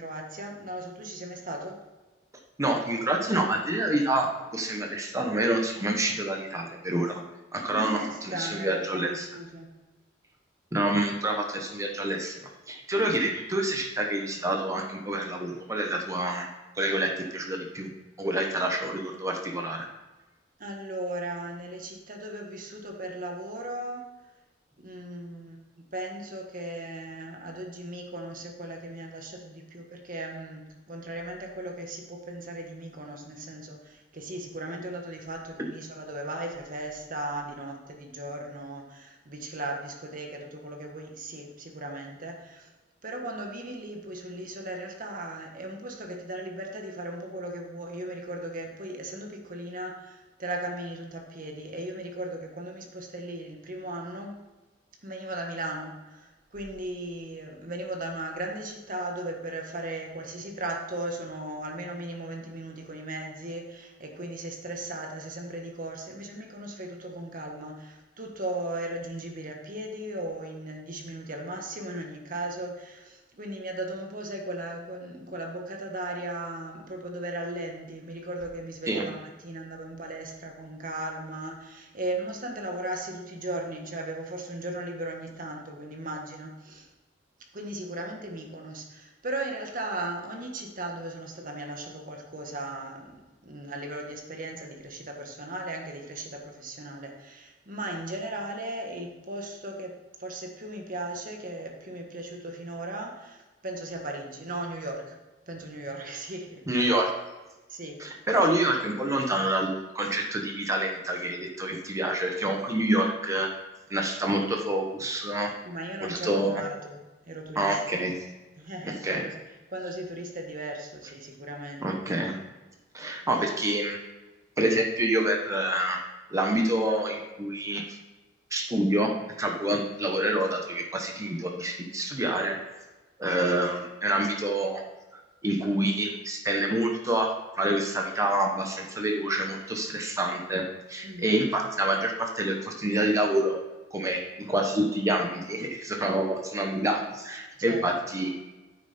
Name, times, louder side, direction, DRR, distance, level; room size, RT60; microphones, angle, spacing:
voice 1, 0.0-1.8 7.7-9.7 20.6-24.1 24.8-42.7 43.0-54.4 55.0-86.9 87.5-105.2 105.5-106.6 107.7-108.0 108.5-108.6 115.6-118.0 118.6-119.3 119.7-121.9 141.0-141.5 147.7-147.8, right 1 dB, 50° right, 2 dB, 1.5 m, -37 dB
voice 2, 2.6-7.2 7.5-9.3 10.7-12.4 12.7-16.5 16.8-17.9 18.2-19.9 78.9-79.0 106.7-107.1 108.0-113.5 113.9-115.5 116.0-116.6 117.6-118.1 118.8-119.2 121.8-122.4 122.9-124.0 124.6-126.0 126.3-127.8 128.5-129.1 129.4-132.6 133.2-134.8 135.4-137.3 137.5-140.6 140.9-143.6 143.9-148.3, right 1 dB, 15° right, 2 dB, 1.1 m, -27 dB
9.2 x 7.0 x 4.3 m, 1.1 s
head